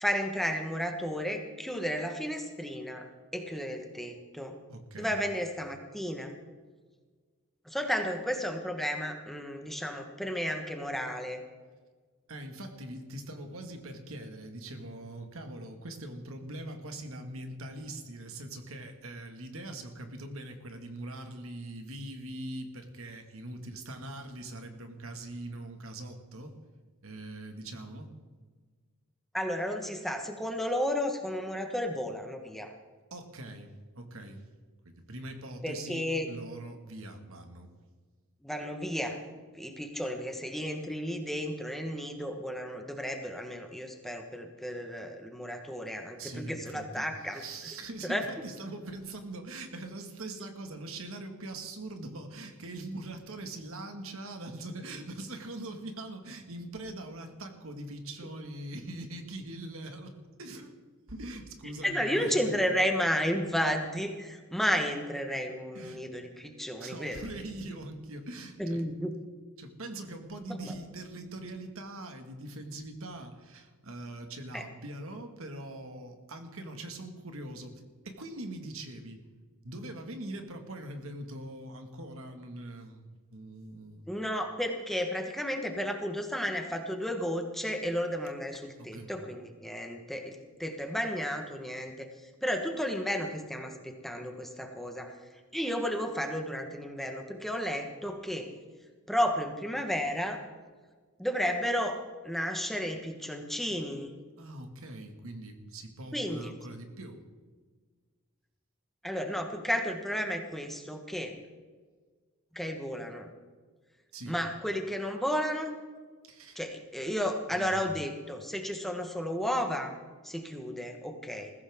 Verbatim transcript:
Far entrare il muratore, chiudere la finestrina e chiudere il tetto. Ok. Doveva venire stamattina. Soltanto che questo è un problema, mm, diciamo, per me anche morale. Eh, infatti vi- ti stavo quasi per chiedere, dicevo, cavolo, questo è un problema quasi da ambientalisti, nel senso che eh, l'idea, se ho capito bene, è quella di murarli vivi perché inutile stanarli sarebbe un casino, un casotto, eh, diciamo. Allora, non si sa, secondo loro, secondo il muratore, volano via. Ok, ok. Quindi prima ipotesi, Perché loro via vanno. vanno via i piccioni, perché se gli entri lì dentro nel nido, volano- dovrebbero, almeno io spero per, per il muratore, anche perché Sì, se lo sì. attaccano. Sì, infatti stavo pensando eh, la stessa cosa, lo scenario più assurdo che il muratore si lancia dal, dal secondo piano in preda a un attacco di piccioni killer. Scusami, Esatto, io non ci eh. entrerei mai, infatti, mai entrerei in un nido di piccioni, No, vero? pure io, anch'io. Cioè, cioè, penso che un po' di, di territorialità e di difensività eh, ce Eh, l'abbiano, però anche no, cioè sono curioso. E quindi mi dicevi, doveva venire, però poi non è venuto ancora. Non è- mm, no, perché praticamente per l'appunto stamane ha fatto due gocce e loro devono andare sul ho tetto, capito. quindi niente, il tetto è bagnato, niente. Però è tutto l'inverno che stiamo aspettando questa cosa. E io volevo farlo durante l'inverno perché ho letto che proprio in primavera dovrebbero nascere i piccioncini. Ah, ok, quindi si popolano Quindi, ancora di più. allora, no, più che altro il problema è questo, che, ok, volano, Sì. ma quelli che non volano, cioè eh, io allora ho detto, se ci sono solo uova si chiude, ok,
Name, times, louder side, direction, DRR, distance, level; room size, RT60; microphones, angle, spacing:
voice 1, 0.0-4.5 5.0-6.3 7.7-11.4 29.3-32.7 35.6-36.3 38.4-39.2 39.6-47.4 48.0-48.2 61.8-67.2 68.6-69.1 70.5-70.7 74.5-74.6 84.1-92.1 92.4-95.1 95.5-98.5 99.1-100.4 101.2-104.1 106.1-106.5 109.0-111.4 112.5-113.3 114.3-115.7 116.5-119.9 120.2-121.5, equal, ahead, 3 dB, 1.3 m, -33 dB
voice 2, 4.7-5.2 12.3-26.6 27.0-28.1 33.1-34.4 34.8-37.7 46.2-60.8 61.1-62.8 65.7-66.0 66.8-68.9 69.6-79.2 79.6-84.0 88.8-89.1 104.4-107.2 114.1-114.4 116.2-116.6 117.5-117.9, right 1 dB, 70° right, 5 dB, 1.9 m, -42 dB
20.5 x 16.0 x 3.7 m, 1.5 s
head